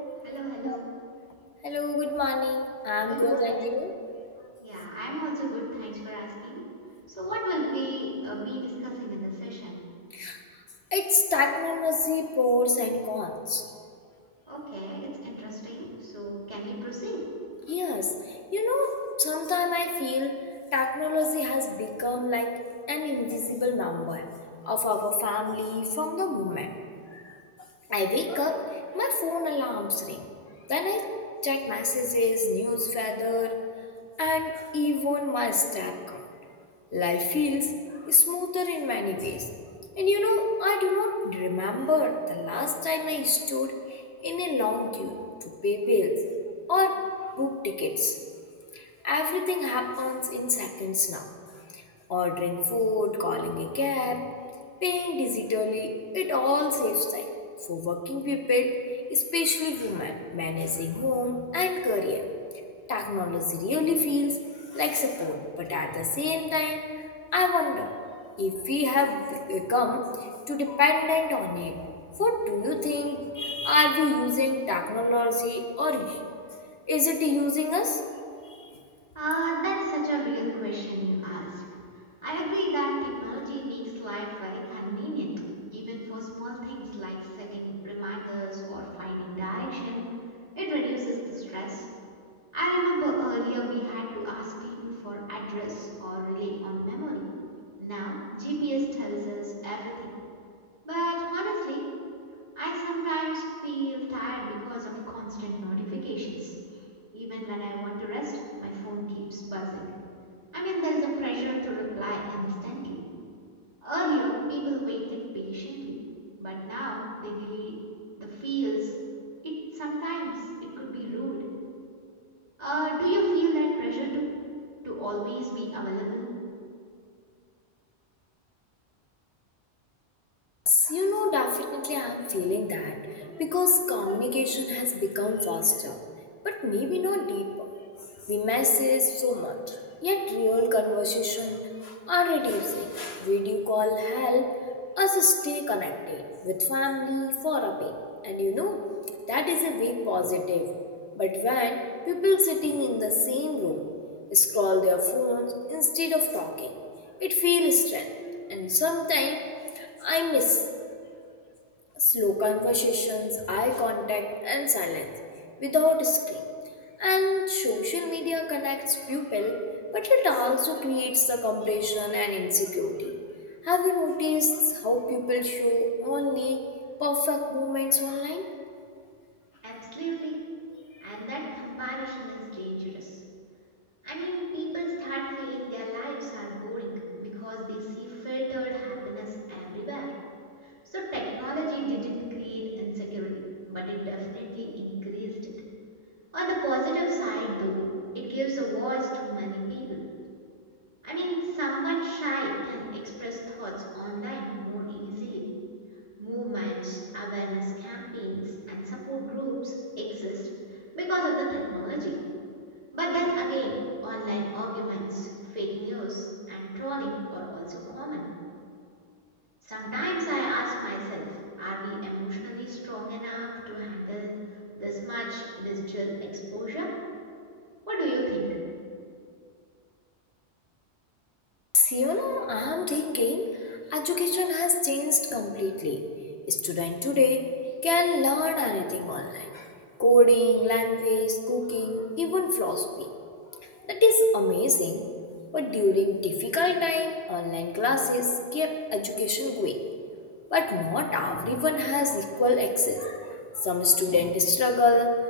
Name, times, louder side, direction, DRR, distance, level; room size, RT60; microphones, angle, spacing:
voice 1, 0.2-0.9 3.0-3.7 4.6-6.6 7.1-9.8 14.5-17.2 79.1-81.6 82.2-85.3 85.7-90.0 90.6-91.9 92.5-97.2 97.8-100.1 100.8-101.8 102.6-106.5 107.1-109.9 110.5-113.0 113.8-116.0 116.4-117.7 118.1-118.9 119.4-120.3 120.8-121.4 122.6-124.2 124.8-126.3 179.6-180.4 181.0-183.2 184.0-190.1 190.9-193.3 193.7-195.4 196.3-197.9 198.1-200.0 201.0-205.4 206.2-210.5 210.9-212.2 212.9-218.2 219.6-224.3 224.8-226.9 227.9-228.5, right 1 dB, 35° right, -6 dB, 3.8 m, -32 dB
voice 2, 1.6-3.9 10.1-10.4 10.9-13.6 17.7-18.9 19.2-20.3 20.7-22.5 22.9-24.2 24.7-26.7 27.1-27.4 27.9-30.2 30.7-31.1 31.4-33.6 34.2-36.2 36.9-39.5 39.9-45.2 45.6-46.1 46.7-47.0 47.4-48.2 48.7-51.3 52.1-54.2 54.8-57.3 57.7-62.2 62.9-64.4 64.7-67.0 67.3-67.9 68.4-71.8 72.2-76.2 76.9-78.0 78.6-78.7 130.7-136.0 136.4-137.4 138.3-144.5 145.0-147.9 148.2-148.8 149.3-150.7 151.1-151.8 152.1-153.8 154.3-156.7 157.2-158.1 158.5-159.4 159.8-160.6 162.0-165.1 165.6-166.4 167.0-169.6 169.9-173.1 173.6-176.6 177.0-178.5 231.7-236.0 236.4-237.4 237.8-239.7 240.0-243.1 243.9-245.1 245.5-248.3 248.5-249.8 250.5-255.1, left 3 dB, 65° left, 4 dB, 1.5 m, -26 dB
28.0 x 10.5 x 3.5 m, 2.3 s
omnidirectional pair, 1.2 m